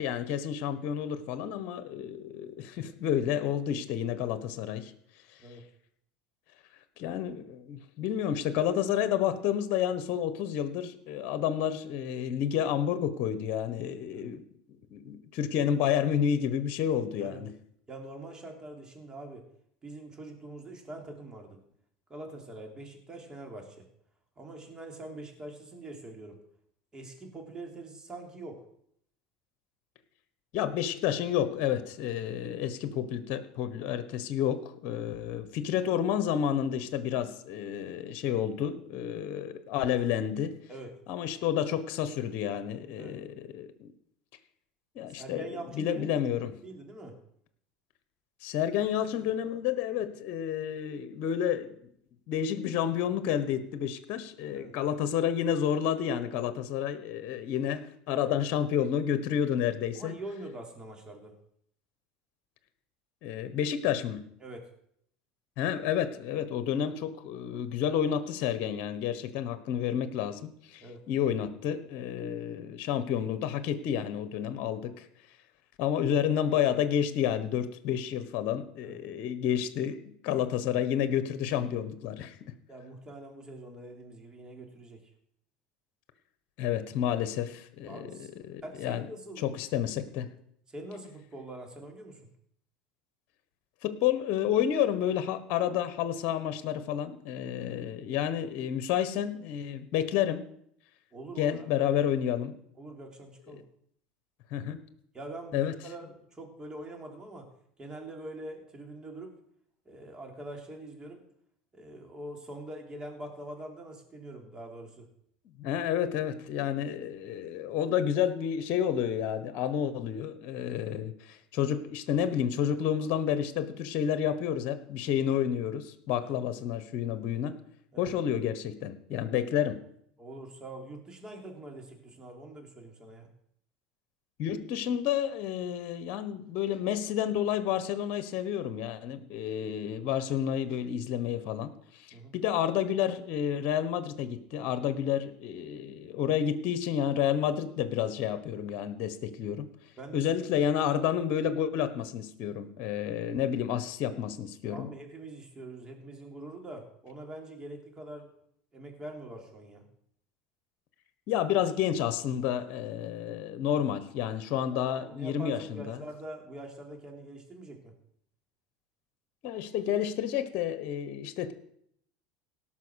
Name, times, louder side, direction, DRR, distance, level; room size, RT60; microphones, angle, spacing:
voice 1, 0.0-4.9 7.0-14.4 14.9-17.5 30.5-40.5 41.1-43.9 44.9-46.5 48.4-51.7 52.3-60.1 63.2-64.2 65.6-75.1 75.8-80.0 80.2-82.4 86.6-88.1 88.5-89.1 89.4-90.3 93.8-100.4 101.4-102.6 103.5-103.6 104.5-104.8 105.5-105.7 115.6-127.6 128.0-129.8 134.4-149.7 150.1-154.9 161.3-166.0 169.4-171.5, left 9 dB, 60° left, 11 dB, 1.3 m, -30 dB
voice 2, 17.9-19.4 19.8-21.6 22.1-23.8 24.4-26.4 26.9-28.6 40.7-40.9 43.0-43.2 45.2-46.1 46.6-47.2 54.5-54.7 60.0-61.3 64.4-64.6 70.8-71.0 78.8-79.0 82.7-85.0 87.9-88.3 88.6-89.6 90.7-92.3 101.1-101.9 102.8-103.6 105.1-107.5 107.8-109.3 109.9-111.2 111.7-115.1 126.2-126.3 127.9-128.1 130.2-133.3 142.1-142.4 150.0-150.2 154.7-158.3 158.7-159.9 164.9-167.9, right 1 dB, 20° right, 2 dB, 3.4 m, -44 dB
17.5 x 6.0 x 6.5 m, 0.69 s
supercardioid pair, 105°, 4 cm